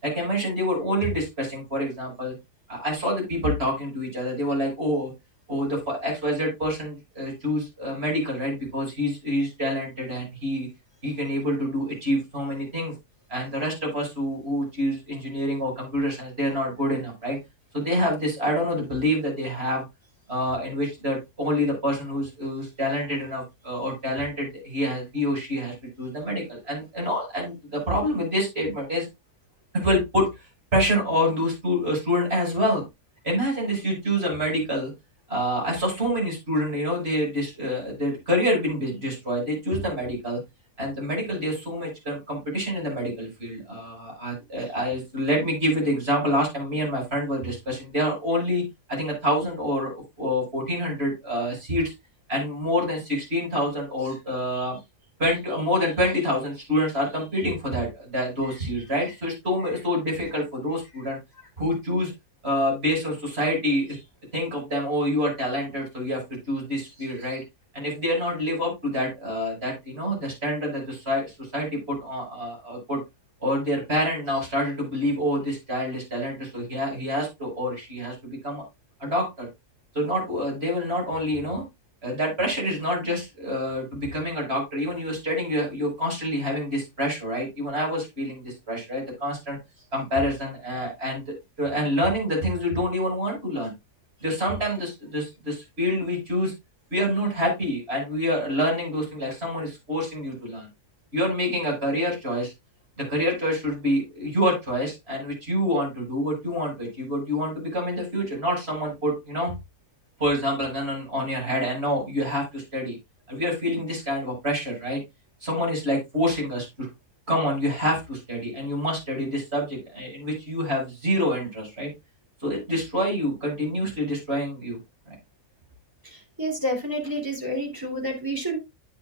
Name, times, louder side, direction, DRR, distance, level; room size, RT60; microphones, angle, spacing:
voice 1, 0.0-2.3 2.7-5.1 5.5-10.7 11.0-12.9 13.3-17.4 17.7-19.8 20.3-29.1 29.7-30.3 30.7-32.8 33.2-34.9 35.3-40.4 40.8-48.6 48.9-51.9 52.3-54.8 55.2-61.2 61.6-62.1 62.4-64.0 64.3-67.4 67.7-73.0 73.4-78.6 79.0-79.5 79.9-81.6 82.0-89.6 89.9-93.7 94.2-96.5 96.9-100.7 101.1-102.5 103.0-109.5 110.2-113.0 113.3-115.0 115.4-116.9 117.3-121.9 122.4-124.8, equal, 40° right, -1 dB, 6.4 m, -27 dB
voice 2, 126.4-128.6, equal, 15° right, 0 dB, 3.4 m, -28 dB
9.6 x 9.4 x 2.5 m, 0.22 s
omnidirectional pair, 1.6 m